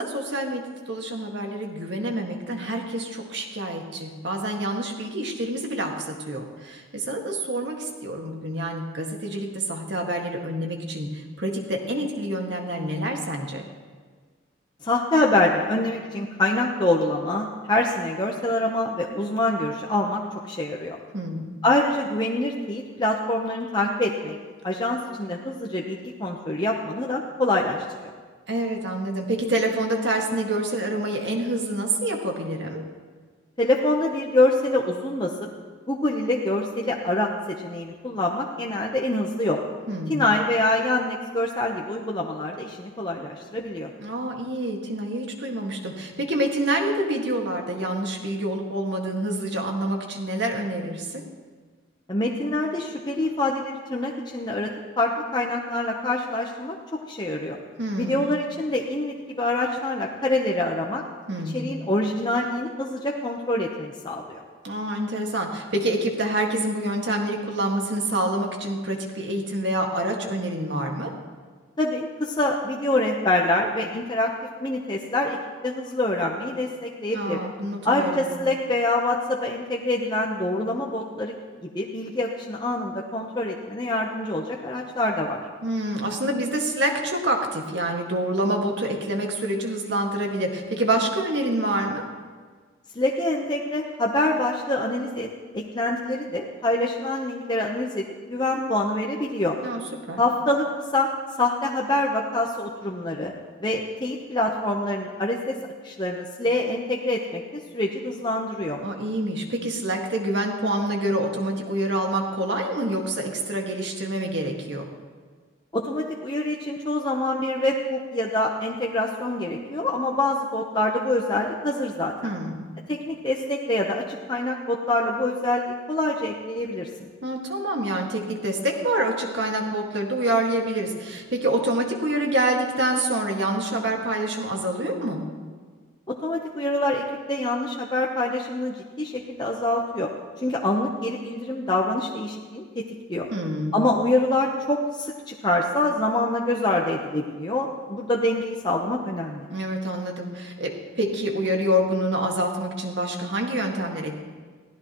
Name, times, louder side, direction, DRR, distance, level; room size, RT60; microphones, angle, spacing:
voice 1, 0.0-13.6 21.1-21.5 28.5-32.8 39.9-40.2 44.0-51.2 57.8-58.2 61.3-61.6 64.6-71.1 77.1-78.3 85.6-92.0 99.6-99.8 100.1-100.2 108.8-114.9 122.2-122.7 127.2-135.2 143.3-143.7 149.5-154.1, right 1 dB, 60° right, 2 dB, 1.9 m, -27 dB
voice 2, 14.8-20.2 20.5-21.0 21.6-24.4 24.6-27.8 33.6-35.3 35.9-39.6 40.1-43.9 52.1-54.7 55.0-56.8 57.1-57.6 58.0-61.0 61.5-64.4 71.8-74.3 74.6-75.4 75.6-77.4 77.8-81.4 81.7-85.4 92.9-95.3 95.5-99.6 100.2-100.7 100.9-101.1 101.4-103.3 103.6-105.6 105.8-107.4 107.7-108.8 115.7-122.3 122.9-126.9 136.1-140.1 140.4-142.8 143.1-143.3 143.7-149.5, left 2 dB, 20° left, -1 dB, 0.9 m, -25 dB
22.5 x 16.0 x 3.1 m, 1.5 s
head